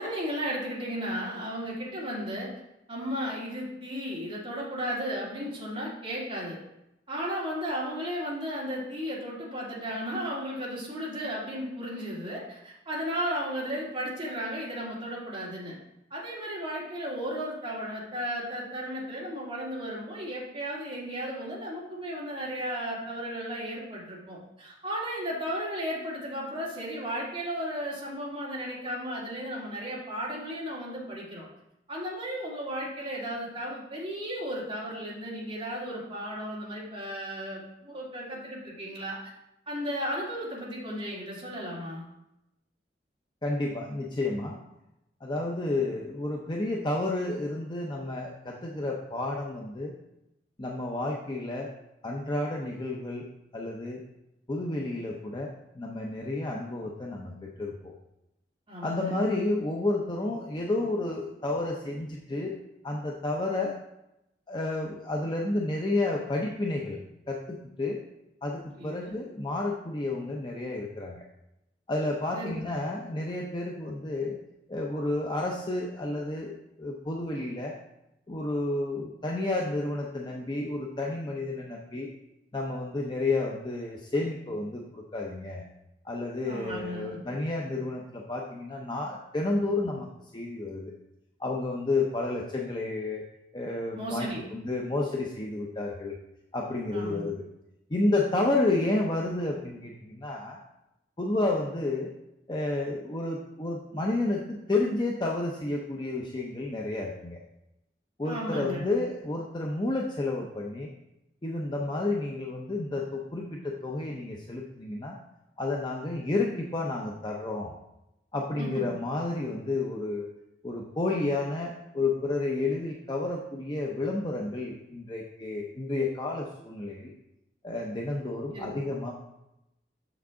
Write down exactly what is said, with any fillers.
குழந்தைங்கலாம் எடுத்துக்கிட்டிங்கன்னா, அவங்க கிட்ட வந்து, "அம்மா இது தீ, இத தொடக்கூடாது" அப்படின்னு சொன்னா கேட்காது. ஆனா வந்து அவங்களே வந்து அந்த தீய தொட்டு பார்த்துட்டாங்கன்னா, அவங்களுக்கு அது சுடுது அப்படின்னு புரிஞ்சிருது. அதனால அவங்க அதுலேருந்து படிச்சிடுறாங்க, இத நம்ம தொடக்கூடாதுன்னு. அதே மாரி வாழ்க்கையில ஒரு ஒரு தவண த த தருணத்தில நம்ம வளர்ந்து வரும்போது, எப்பயாவது எங்கேயாவது வந்து நமக்குமே வந்து நெறையா தவறுகள்லாம் ஏற்பட்டுருக்கும். ஆனா இந்த தவறுகள் ஏற்பட்டதுக்கு அப்புறம் சரி வாழ்க்கையில ஒரு சம்பவமா அத நினைக்காம, அதுலேருந்து நம்ம நெறைய பாடங்களையும் நம்ம வந்து படிக்கிறோம். அந்த மாரி உங்க வாழ்க்கையில ஏதாவது தவ பெரிய ஒரு தவறுலேருந்து நீங்க ஏதாவது ஒரு பாடம் அந்த மாரி ப க கத்துக்கிட்டு இருக்கீங்களா? அந்த அனுபவத்த பத்தி கொஞ்சம் என்கிட்ட சொல்லலாமா? கண்டிப்பா, நிச்சயமா. அதாவது ஒரு பெரிய தவறு இருந்து நம்ம கத்துக்கிற பாடம் வந்து, நம்ம வாழ்க்கையில அன்றாட நிகழ்வுகள் அல்லது பொதுவெளியில கூட நம்ம நிறைய அனுபவத்த நம்ம பெற்றிருப்போம். அந்த ஆமாங்க. மாரி ஒவ்வொருத்தரும் ஏதோ ஒரு தவற செஞ்சுட்டு, அந்த தவற அ அதிலிருந்து நிறைய படிப்பினைகள் கத்துக்கிட்டு, அதுக்கு புரியுது. பிறகு மாறக்கூடியவங்க நெறைய இருக்கிறாங்க. அதுல சரியா பார்த்தீங்கன்னா, சொன்னீங்க. நிறைய பேருக்கு வந்து அ ஒரு அரசு அல்லது அ பொதுவெளியில ஒரு தனியார் நிறுவனத்த நம்பி, ஒரு தனி மனிதன நம்பி, நம்ம வந்து நிறைய வந்து சேமிப்ப வந்து குடுக்காதீங்க. அல்லது ஆமாங்க. தனியார் நிறுவனத்தில பார்த்தீங்கன்னா, நான் தினந்தோறும் நமக்கு செய்தி வருது. அவங்க வந்து பல லட்சங்களை அ மோசடி. வாங்கிக் கொண்டு மோசடி செய்து விட்டார்கள். அப்படிங்கிறது ஆமா. வருது. இந்த தவறு ஏன் வருது அப்படின்னு கேட்டீங்கன்னா, பொதுவா வந்து அ ஒரு ஒரு மனிதனுக்கு தெரிஞ்சே தவறு செய்யக்கூடிய விஷயங்கள் நெறைய இருக்குங்க. ஒருத்தர ஆமாங்க. வந்து ஒருத்தர மூளச்செலவு பண்ணி, இது இந்த மாதிரி நீங்கள் வந்து இந்த தொ குறிப்பிட்ட தொகைய நீங்க செலுத்துனீங்கன்னா, அத நாங்க இரட்டிப்பா நாங்க தர்றோம். அப்படிங்கிற ம்ஹ்ம். மாதிரி வந்து ஒரு ஒரு போலியான, ஒரு பிறரை எளிதில் கவரக்கூடிய விளம்பரங்கள் இன்றைக்கு இன்றைய கால சூழ்நிலையில் அ தினந்தோறும் இருக்கு. அதிகமா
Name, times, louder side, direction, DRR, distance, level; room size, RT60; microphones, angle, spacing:
voice 1, 0.0-2.5 2.9-6.6 7.1-15.8 16.1-31.5 31.9-39.2 39.7-42.0 45.3-45.4 58.7-59.1 68.8-69.1 72.3-72.9 86.4-87.2 93.9-94.4 96.9-97.3 108.2-108.9 118.6-118.8 128.5-128.7, equal, 30° right, -6 dB, 2.3 m, -34 dB
voice 2, 43.4-44.6 45.2-49.9 50.6-51.7 52.0-53.3 53.5-54.0 54.5-57.9 58.8-62.6 62.8-63.8 64.5-68.0 68.4-71.2 71.9-74.4 74.7-77.7 78.3-82.1 82.5-85.6 86.0-90.1 90.3-90.9 91.4-93.2 93.5-96.1 96.5-97.5 97.9-100.6 101.2-102.1 102.5-107.4 108.2-110.9 111.4-115.2 115.6-117.7 118.3-120.3 120.6-127.1 127.6-129.1, left 2 dB, 25° left, -1 dB, 0.6 m, -31 dB
6.7 x 6.0 x 3.7 m, 0.87 s
head